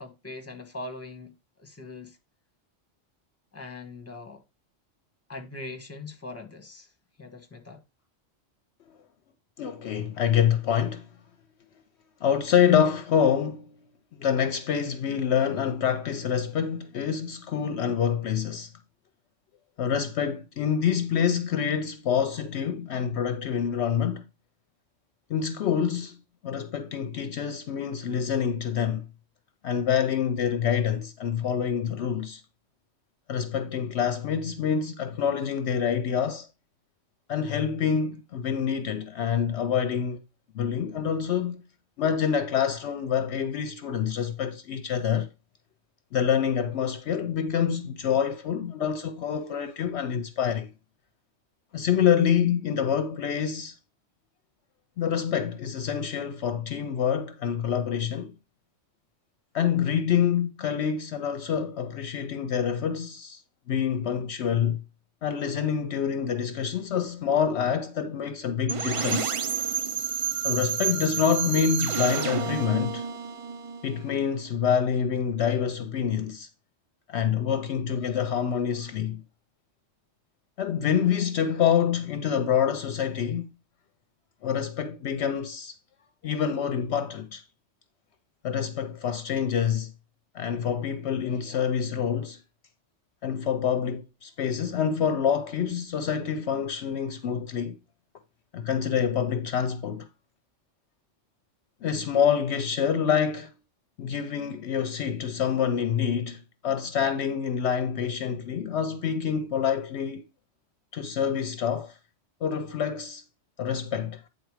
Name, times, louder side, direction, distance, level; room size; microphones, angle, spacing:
voice 1, 0.0-1.3 1.6-2.2 3.5-4.4 5.3-6.9 7.2-7.8, left 2 dB, 10° left, 1.3 m, -41 dB
voice 2, 9.6-11.1 12.2-13.7 14.2-18.7 19.8-24.2 25.3-26.2 26.4-29.1 29.6-32.4 33.3-36.5 37.3-40.2 40.5-41.6 42.0-45.3 46.1-50.7 51.7-53.7 55.0-58.3 59.5-63.4 63.7-64.8 65.2-69.3 70.4-73.0 73.8-76.5 77.1-79.2 80.6-83.5 84.4-85.8 86.2-87.4 88.4-89.9 90.3-92.4 93.2-97.8 98.5-100.1 101.8-103.5 104.0-110.2 110.9-112.0 112.4-113.2 113.6-114.2, left 8 dB, 65° left, 0.8 m, -26 dB
sound 1, 68.7-74.5, right 7 dB, 50° right, 0.4 m, -30 dB
9.1 x 3.9 x 4.8 m
omnidirectional pair, 1.3 m